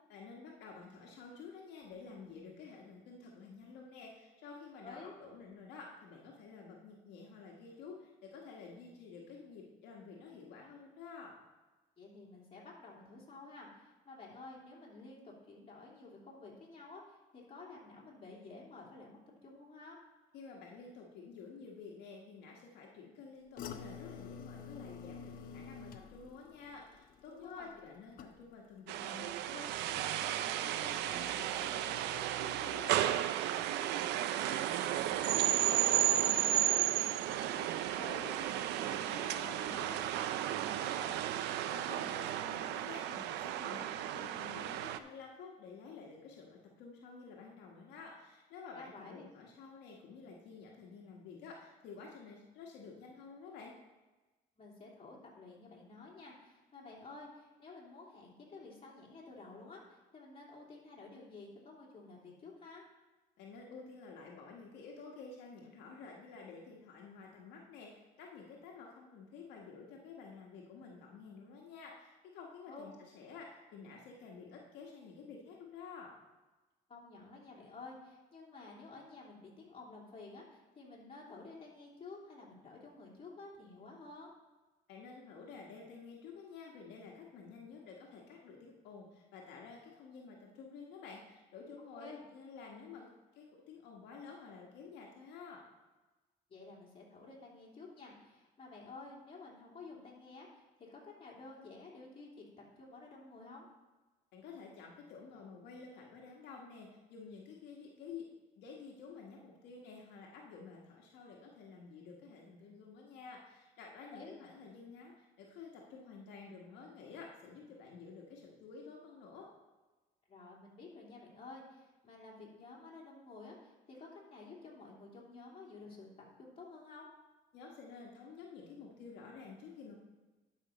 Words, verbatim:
Bạn nên bắt đầu bằng thở sâu trước đó nha, để làm dịu được cái hệ thần kinh thật là nhanh luôn nè. Sau khi mà đầu Đấy. óc ổn định rồi đó, thì bạn có thể là bật nhạc nhẹ hoặc là ghi chú để có thể là duy trì được cái nhịp làm việc nó hiệu quả hơn luôn đó. Vậy thì mình sẽ bắt đầu bằng thở sâu ha. Mà bạn ơi, nếu mình liên tục chuyển đổi nhiều việc công việc với nhau á, thì có làm não mình bị dễ mệt với lại mất tập trung không ha? Khi mà bạn liên tục chuyển giữa nhiều việc nè, thì não sẽ phải chuyển kênh liên tục nên là rất là dễ mỏi với lại giảm được khả năng mà tập trung luôn á nha. Tốt nhất á, thì bạn nên tập trung vào từng việc. hai mươi lăm phút để lấy lại được cái sự tập trung sâu như là ban đầu nữa đó. Nếu mà bạn Dạ tập vậy. luyện thở sâu này cũng như là chia nhỏ thời gian làm việc á, thì quá trình này nó sẽ được nhanh hơn luôn đó bạn. Mình sẽ thử tập luyện như bạn nói nha. Mà bạn ơi, nếu mình muốn hạn chế cái việc sao nhãng ngay từ đầu luôn á, thì mình nên ưu tiên thay đổi điều gì cho có môi trường làm việc trước ha? Bạn nên ưu tiên là loại bỏ những cái yếu tố gây sao nhãng rõ rệt như là để điện thoại ngoài tầm mắt nè, tắt những cái tab mà không cần thiết và giữ cho cái bàn làm việc của mình gọn gàng luôn đó nha. Cái không khí mà càng sạch sẽ á, thì não sẽ càng bị ít kéo sang những cái việc khác luôn đó. Công nhận đó nha bạn ơi. Nhưng mà nếu ở nhà mình bị tiếng ồn làm phiền á, thì mình nên thử đeo tai nghe trước hay là mình đổi cho người trước á thì hiệu quả hơn? Bạn nên thử là đeo tai nghe trước đó nha, vì đây là cách mà nhanh nhất để có thể cắt được tiếng ồn và tạo ra cái không gian mà tập trung riêng đó bạn. Đổi chỗ ngồi á, Ok. nên làm nếu mà cái tiếng ồn quá lớn hoặc là kéo dài thôi ha. Vậy là mình sẽ thử đeo tai nghe trước nha. Mà bạn ơi, nếu mình không có dùng tai nghe á, thì có cách nào đơn giản để duy trì tập trung ở nơi đông người không? Bạn có thể chọn cái chỗ ngồi mà quay lưng lại với đám đông nè, dùng những cái ghế, ghế giấy ghi chú mà nhắm mục tiêu nè, hoặc là áp dụng bài thở sâu để có thể làm dịu được cái hệ thần kinh luôn đó nha. Đặt ra những cái Đấy. khoảng thời gian ngắn để có thể tập trung hoàn toàn đừng mới nghĩ á, sẽ giúp cho bạn giữ được cái sự chú ý tốt hơn nữa. Rồi, mình biết rồi nha bạn ơi. Mà làm việc nhóm ở nơi đông người á, thì có cách nào giúp cho mọi người trong nhóm á giữ được sự tập trung tốt hơn không? Nhóm sẽ nên là thống nhất những cái mục tiêu rõ ràng trước khi mà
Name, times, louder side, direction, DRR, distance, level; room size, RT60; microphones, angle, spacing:
voice 1, 0.1-11.3 20.3-33.0 41.7-53.7 63.4-76.1 84.9-95.6 104.3-108.2 108.6-119.5 127.5-130.0, left 5 dB, 85° left, -1 dB, 1.3 m, -51 dB
voice 2, 4.8-5.1 12.0-20.0 27.3-27.7 33.8-37.7 37.9-41.1 48.7-49.3 54.6-62.8 72.7-72.9 76.9-84.3 91.9-92.2 96.5-103.7 114.1-114.4 120.3-126.1 126.4-127.1, left 3 dB, 35° left, -3 dB, 2.9 m, -52 dB
sound 1, 23.6-28.8 29.1-29.6 30.0-30.1, left 6 dB, 55° left, 0.7 m, -49 dB
sound 2, 28.9-45.0, right 12 dB, 85° right, 0.5 m, -34 dB
11.5 x 5.7 x 4.1 m, 1.2 s
cardioid pair, 110°, 17 cm